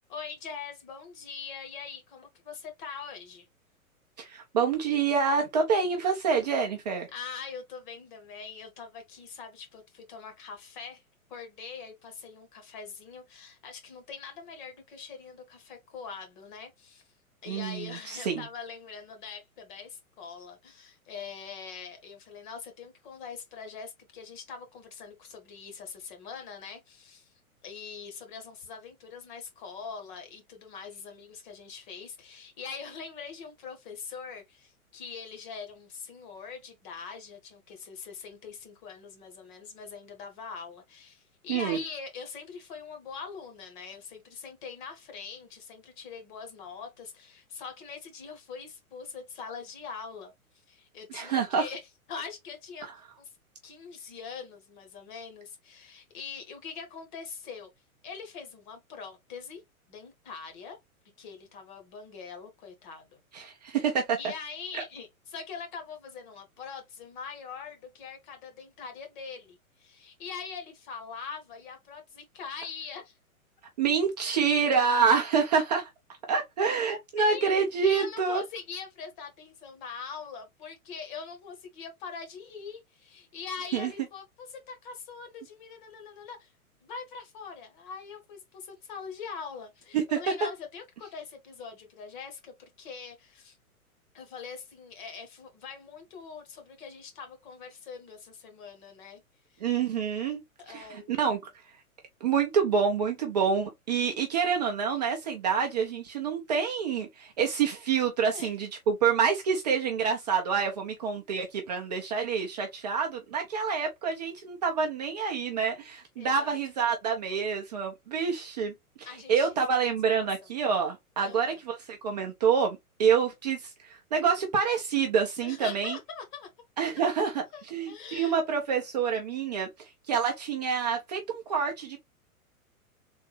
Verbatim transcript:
Oi, Jess, bom dia. E aí, como que você tá hoje? Bom dia, tô bem, e você, Jennifer? Ah, eu tô bem também. Eu tava aqui, sabe, tipo, eu fui tomar café, acordei, aí passei um cafezinho. Acho que não tem nada melhor do que o cheirinho do café coado, né? E aí eu, Hum, eu sim. tava lembrando da época da escola. É, eu falei, nossa, eu tenho que contar isso pra Jéssica, porque a gente tava conversando sobre isso essa semana, né? E sobre as nossas aventuras na escola e tudo mais, os amigos que a gente fez. E aí eu lembrei de um professor que ele já era um senhor de idade, já tinha o que, sessenta e cinco anos mais ou menos, mas ainda dava aula. E aí Hum, eu sempre fui uma boa aluna, né? Eu sempre sentei na frente, sempre tirei boas notas. Só que nesse dia eu fui expulsa de sala de aula. Eu tinha o quê? Eu acho que eu tinha uns quinze anos, mais ou menos. E, e o que que aconteceu? Ele fez uma prótese dentária, porque ele tava banguelo, coitado. E aí, só que ele acabou fazendo uma prótese maior do que a arcada dentária dele. E aí ele falava e a prótese caía. Mentira! Não E eu não acredito! conseguia prestar atenção na aula porque eu não conseguia parar de rir. E aí ele falou: Você tá caçoando de mim, nananana, vai pra fora. Aí eu fui expulsa de sala de aula. Eu falei: Nossa, eu tenho que contar esse episódio pra Jéssica porque eu falei assim: é, é, vai muito sobre o que a gente tava conversando essa semana, né? Uhum. Ai, Não, muito bom, muito bom. E, e querendo ou não, nessa idade a gente não tem esse filtro assim de tipo, por mais que esteja engraçado, ah, eu vou me conter aqui pra não deixar ele chateado. Naquela época a gente não tava nem aí, né? Dava exato. risada mesmo. Vixe. A Eu gente tava sem lembrando discriminação. aqui, ó, agora que você comentou, eu fiz negócio parecido assim também. Tinha uma professora minha que ela tinha feito um corte de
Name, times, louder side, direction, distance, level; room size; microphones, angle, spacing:
voice 1, 0.1-3.5 7.1-11.0 11.3-17.1 17.4-27.3 27.6-52.9 53.2-53.3 53.6-57.7 58.0-59.6 59.9-60.8 61.2-63.4 64.2-73.2 77.2-86.5 86.8-93.6 94.1-99.2 99.5-99.7 100.6-101.2 108.3-108.5 116.2-116.6 119.0-119.6 120.0-120.3 121.2-121.6 125.4-126.5 127.0-127.1 127.5-128.4, left 5 dB, 35° left, 1.3 m, -43 dB
voice 2, 4.2-7.1 17.5-18.4 41.5-41.8 51.1-51.6 63.3-64.2 64.7-64.8 73.8-75.9 76.3-78.4 83.7-83.9 89.9-90.2 99.6-100.4 100.7-101.4 102.2-126.0 126.8-127.4 127.7-132.0, right 6 dB, 30° right, 0.5 m, -27 dB
3.6 x 2.6 x 3.1 m
figure-of-eight pair, 110°, 43 cm